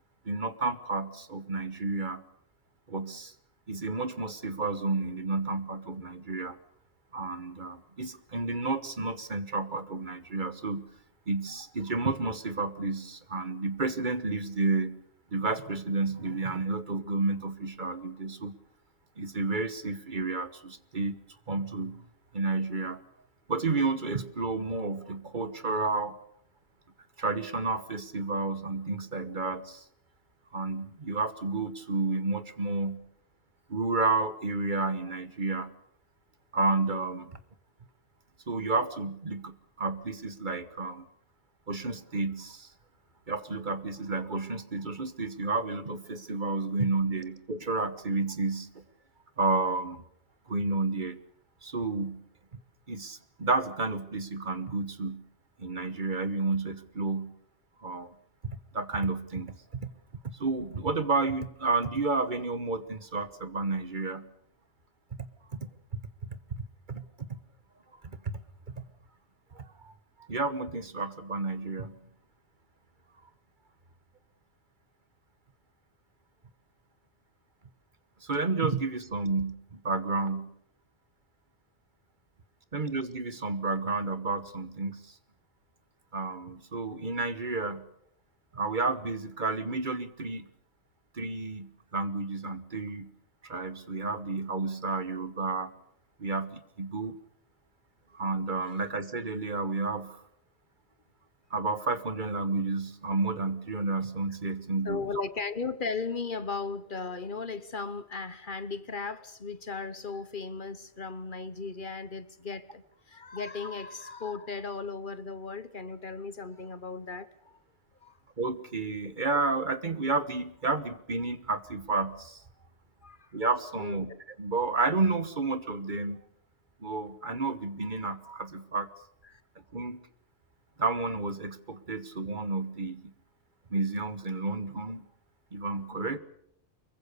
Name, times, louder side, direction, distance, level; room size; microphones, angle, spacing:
voice 1, 0.2-2.2 2.9-3.3 3.7-6.6 7.1-10.9 11.3-14.9 15.3-18.6 19.2-21.2 21.5-22.0 22.3-23.0 23.5-26.2 27.2-29.8 30.5-33.0 33.7-35.7 36.5-37.4 38.5-41.1 41.7-42.7 43.3-48.8 49.4-50.0 50.5-51.2 51.6-52.2 52.9-55.2 55.6-57.3 57.8-58.1 58.7-59.9 60.3-64.3 65.6-65.7 66.9-67.0 68.0-68.3 68.8-68.9 69.5-69.9 70.2-72.0 78.2-80.5 82.7-85.2 86.1-87.9 88.5-90.5 91.1-93.1 93.4-95.7 96.2-97.2 98.1-100.2 101.5-105.0 118.4-122.4 123.3-124.1 124.4-126.2 126.8-128.9 129.7-130.0 130.8-133.1 133.7-135.0 135.5-136.2, right 3 dB, 45° right, 1.4 m, -31 dB
voice 2, 104.8-117.6 118.0-118.1 123.0-123.3 123.8-124.2 129.3-129.4 136.1-136.2, left 4 dB, 50° left, 1.2 m, -36 dB
24.5 x 22.0 x 6.8 m
omnidirectional pair, 1.2 m